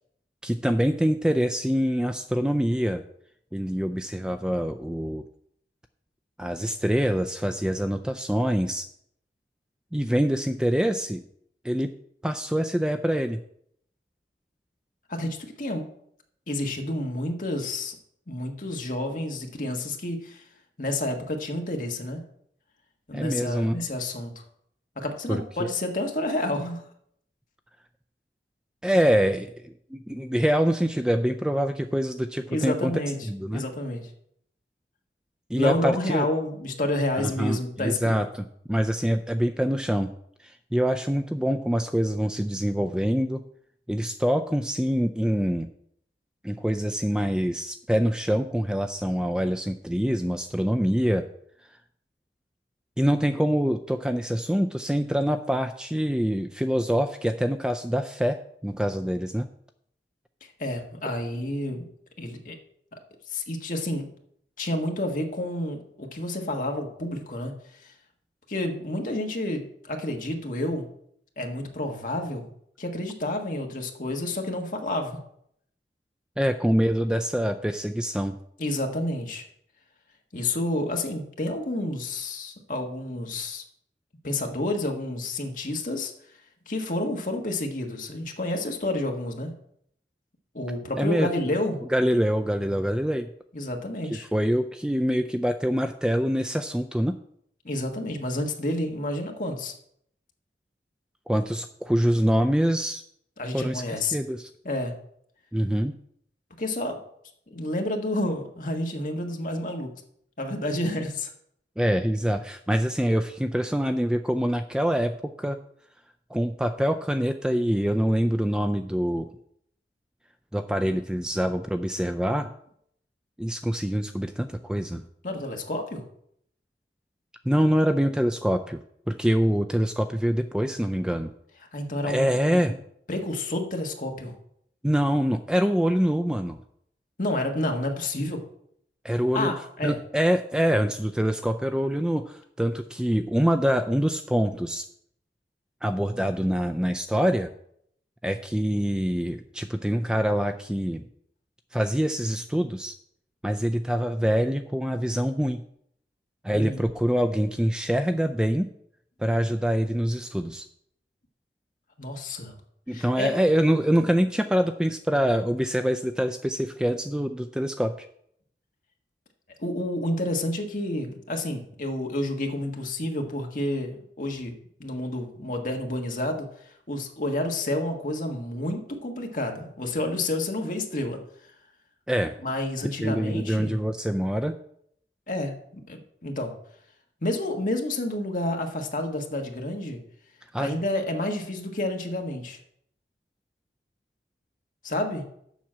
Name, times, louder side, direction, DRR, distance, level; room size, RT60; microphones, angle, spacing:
voice 1, 0.4-3.0 3.5-5.2 6.4-8.9 9.9-11.2 11.6-11.9 12.2-13.4 23.1-23.8 25.3-25.7 28.8-32.9 33.3-33.6 35.5-36.3 37.2-38.3 38.7-40.1 40.4-43.4 43.9-45.7 46.4-51.2 53.0-59.5 76.4-78.3 91.0-91.3 91.9-93.3 94.3-97.2 101.3-103.0 103.5-103.8 104.1-104.5 105.5-105.9 111.8-115.6 116.3-119.3 120.5-122.5 123.4-125.0 127.5-128.8 129.1-131.3 132.0-132.7 134.8-136.6 139.0-139.5 139.8-144.9 145.8-147.5 148.2-151.0 151.7-152.9 153.4-155.6 156.4-158.7 159.2-160.7 162.9-168.1 182.1-182.3 183.0-184.5 190.5-190.7, equal, 5° right, 7 dB, 0.3 m, -25 dB
voice 2, 15.1-15.9 16.5-18.0 18.3-20.4 20.8-22.2 23.1-24.4 25.0-26.8 32.5-33.2 33.5-34.1 35.5-38.2 60.6-61.9 62.2-62.6 63.3-64.1 64.6-67.9 68.5-70.9 71.4-72.5 72.8-75.2 78.6-79.4 80.3-83.6 84.2-86.1 86.7-89.5 90.5-91.8 93.5-94.3 97.6-99.7 103.4-104.2 104.6-104.9 106.6-107.0 107.5-109.9 110.4-111.3 125.2-126.0 131.7-132.7 133.1-134.3 137.2-138.4 139.3-140.0 156.5-156.8 162.0-162.5 162.9-163.3 169.6-174.5 174.8-181.2 182.4-183.8 185.3-186.5 187.2-190.0 190.6-192.6 194.8-195.2, left 1 dB, 50° left, 3 dB, 1.4 m, -30 dB
7.3 x 5.9 x 7.4 m, 0.69 s
head